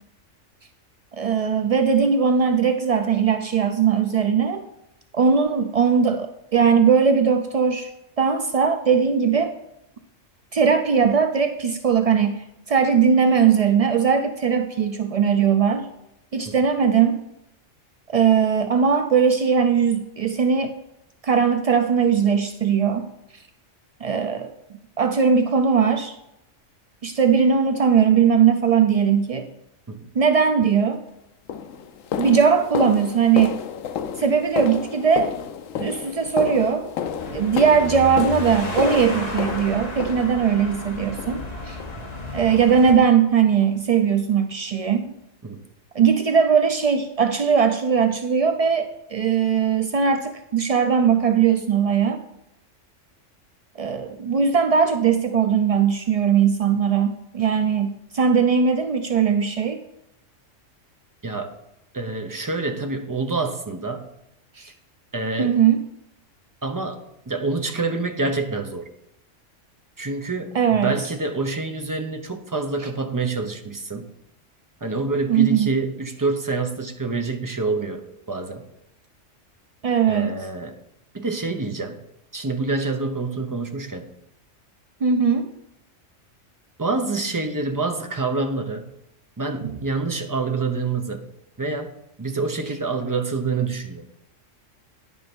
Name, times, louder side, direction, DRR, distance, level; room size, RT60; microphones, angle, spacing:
voice 1, 1.2-4.6 5.1-7.9 8.2-9.5 10.5-15.9 16.3-17.2 18.1-20.7 21.2-23.1 24.0-24.5 25.0-26.1 27.0-29.5 30.1-31.0 32.2-33.5 34.2-35.3 35.8-36.9 37.3-41.8 42.3-45.0 45.9-52.2 53.8-59.8 64.5-64.7 65.4-65.8 70.5-71.0 75.3-75.7 79.8-80.3 85.0-85.5 89.6-89.7, right 6 dB, 65° right, 6 dB, 0.3 m, -19 dB
sound 1, 30.8-30.9 31.5-40.7 41.2-41.5 41.8-42.0 42.4-42.6 43.0-43.1 43.6-43.7, left 8 dB, 85° left, 1.0 m, -31 dB
sound 2, 37.2-42.9, left 1 dB, 30° left, 1.6 m, -32 dB
voice 2, 61.2-61.5 61.9-64.1 65.1-65.6 66.6-67.0 67.3-68.9 70.0-74.1 74.8-78.6 80.1-80.8 81.1-82.0 82.3-84.1 86.8-88.9 89.4-91.3 91.6-94.1, right 3 dB, 20° right, 5 dB, 0.7 m, -27 dB
10.0 x 5.5 x 6.1 m, 0.83 s
omnidirectional pair, 1.3 m